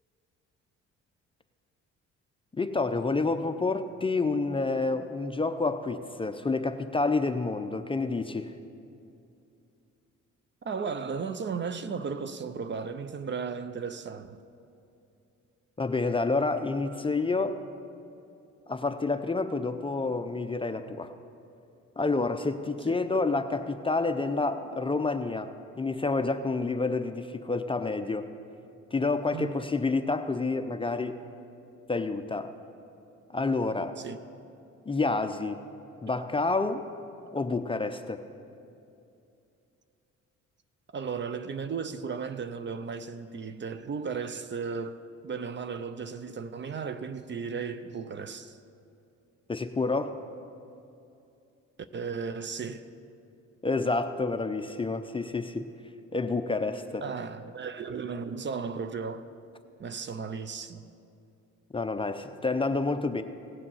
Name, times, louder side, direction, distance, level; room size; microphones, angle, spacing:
voice 1, 2.5-8.5 15.8-17.6 18.7-21.1 22.0-25.5 25.8-28.3 28.9-31.2 31.9-32.5 33.3-34.0 34.9-35.7 36.0-36.9 37.3-38.2 49.5-50.1 53.6-55.7 56.1-57.0 61.7-63.2, left 3 dB, 20° left, 0.6 m, -29 dB
voice 2, 10.6-14.4 22.9-23.0 29.3-29.5 34.0-34.2 36.2-36.3 40.9-45.0 45.2-48.6 51.9-52.9 57.0-59.3 59.8-60.9, right 5 dB, 40° right, 0.6 m, -35 dB
17.0 x 7.7 x 5.6 m
cardioid pair, 90°, 30 cm